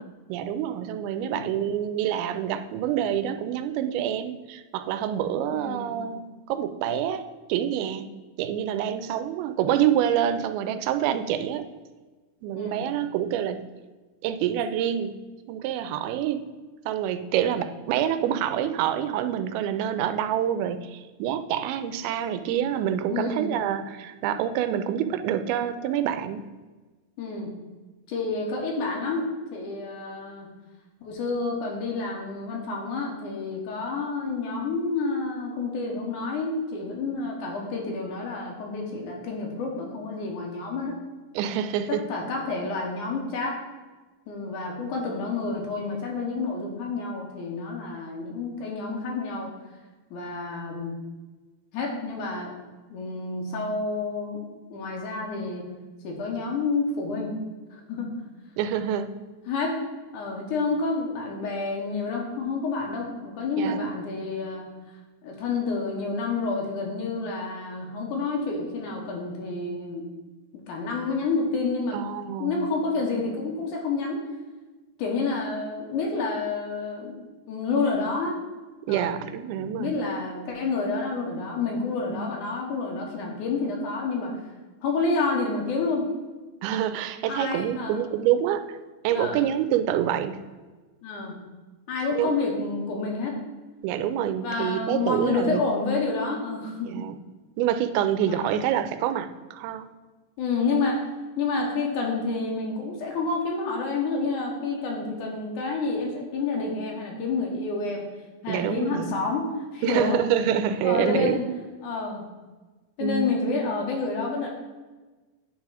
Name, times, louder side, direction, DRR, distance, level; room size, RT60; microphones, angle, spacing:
voice 1, 0.3-6.2 6.5-11.7 12.4-13.7 14.2-15.2 15.5-16.5 16.9-26.4 41.4-42.0 58.6-59.2 63.6-63.8 71.9-72.7 78.9-80.0 82.1-82.3 86.6-88.8 89.0-90.4 92.1-92.4 93.8-95.7 96.9-97.2 97.6-99.9 108.5-109.2 109.8-111.4 113.0-113.3, right 10 dB, 85° right, 10 dB, 2.4 m, -27 dB
voice 2, 5.5-6.2 12.6-12.9 23.1-23.6 27.2-27.5 28.1-30.5 31.0-41.0 41.9-43.6 44.3-49.5 50.1-51.0 51.7-52.5 52.9-54.4 54.7-55.6 56.0-57.4 57.7-58.1 59.5-59.8 60.1-64.7 65.2-70.0 70.5-72.0 72.4-74.2 75.0-77.2 77.5-78.4 78.9-79.1 79.8-84.4 84.8-86.1 87.3-88.1 89.1-89.4 91.0-91.4 91.9-93.4 94.4-97.0 98.3-98.6 100.4-101.1 101.4-108.1 108.4-110.2 110.8-111.4 111.8-112.3 113.0-114.5, left 3 dB, 65° left, 0 dB, 2.2 m, -29 dB
9.6 x 3.6 x 4.8 m, 1.3 s
omnidirectional pair, 4.4 m